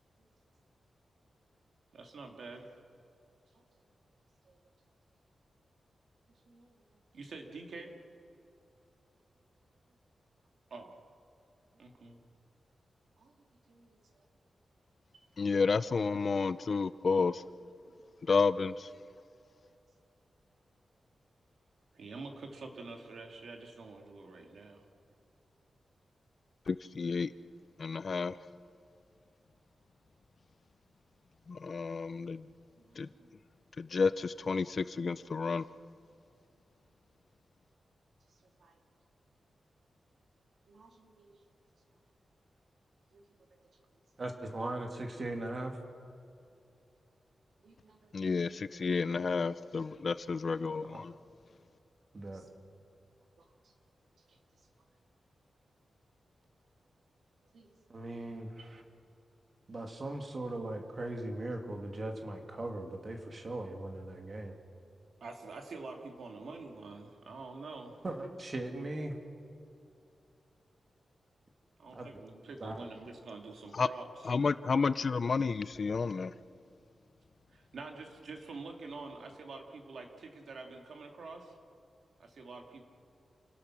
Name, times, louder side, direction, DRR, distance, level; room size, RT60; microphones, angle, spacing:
voice 1, 1.9-2.7 3.5-3.6 4.4-4.6 6.3-7.9 10.7-10.9 11.7-12.2 13.2-14.2 15.1-15.3 17.8-17.9 21.9-24.8 32.8-33.3 38.3-38.8 40.7-41.4 43.1-43.2 43.5-43.6 47.6-48.3 52.2-52.5 53.4-53.7 54.2-54.7 57.5-57.7 58.6-58.7 65.2-68.0 71.8-74.1 77.5-81.6 82.2-82.8, right 3 dB, 65° right, 3 dB, 2.5 m, -48 dB
voice 2, 15.4-17.4 18.2-18.9 26.7-27.3 27.8-28.4 31.5-32.5 33.0-33.1 33.8-35.6 48.1-51.1 73.7-73.9 74.2-76.3, left 4 dB, 45° left, 15 dB, 0.4 m, -31 dB
voice 3, 44.2-45.8 50.8-51.0 52.1-52.5 57.9-58.8 59.7-64.6 68.0-69.2 71.9-72.1 72.6-72.7, right 2 dB, 35° right, 3 dB, 2.2 m, -39 dB
28.5 x 17.5 x 6.2 m, 2.7 s
wide cardioid pair, 170°, 0 cm